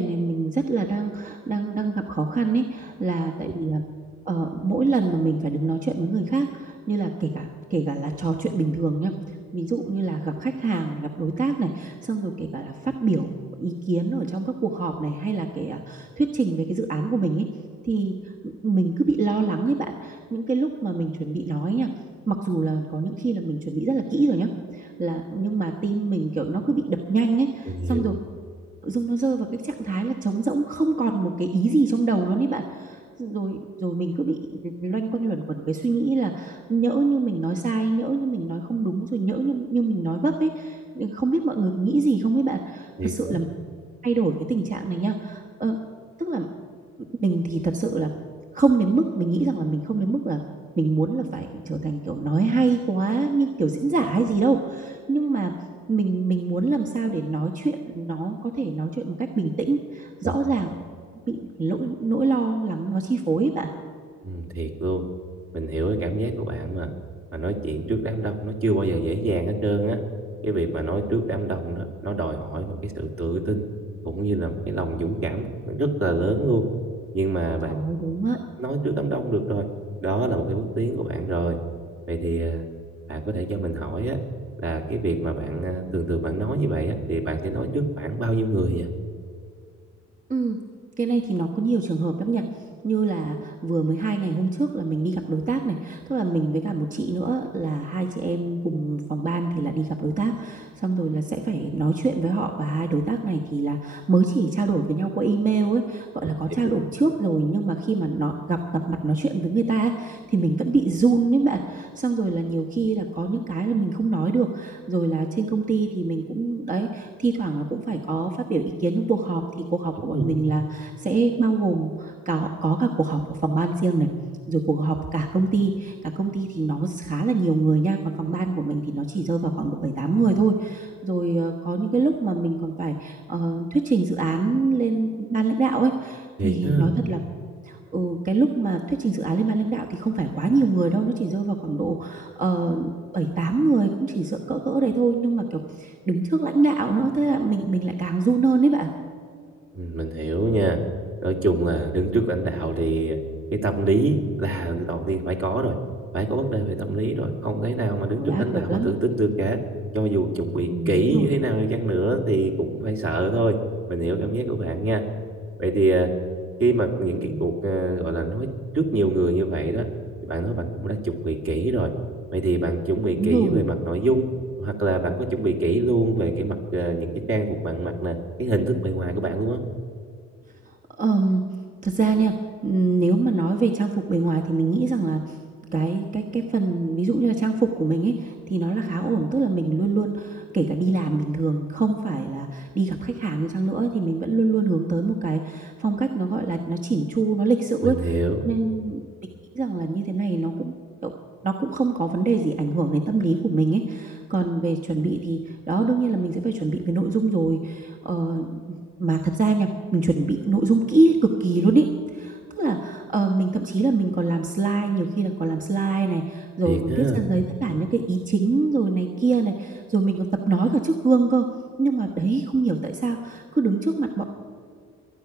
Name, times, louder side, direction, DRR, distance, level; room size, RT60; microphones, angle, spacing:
voice 1, 0.0-3.8 4.3-9.1 9.5-13.3 13.6-17.4 17.8-21.9 22.3-28.1 28.8-43.5 44.0-45.8 46.2-46.5 47.2-48.1 48.5-50.4 50.8-55.5 55.9-60.7 61.3-63.7 77.7-78.4 90.3-90.6 91.0-92.4 92.8-108.6 108.9-119.4 119.7-124.1 124.5-137.2 137.6-148.9 158.1-158.9 160.7-161.3 167.3-167.4 173.2-173.6 181.0-181.4 181.8-182.3 182.6-185.4 185.7-198.2 198.4-199.0 199.5-200.7 201.0-201.1 201.4-221.5 221.8-224.2, right 3 dB, 25° right, 1 dB, 1.2 m, -24 dB
voice 2, 27.7-28.1 43.0-43.1 60.2-60.3 64.2-65.1 65.5-66.9 67.3-70.0 70.4-73.6 74.0-76.6 77.1-77.8 78.6-79.7 80.0-81.6 82.1-82.6 83.1-84.2 84.6-88.9 106.6-106.7 120.1-120.2 136.4-136.9 149.7-150.8 151.2-153.2 153.5-155.7 156.1-159.6 159.9-163.6 163.9-165.0 165.6-166.1 166.6-168.5 168.7-169.9 170.2-171.9 172.3-174.3 174.6-179.6 197.8-198.4 216.7-217.2, right 2 dB, 45° right, 2 dB, 2.4 m, -25 dB
23.5 x 9.4 x 5.9 m, 2.3 s
cardioid pair, 90°, 30 cm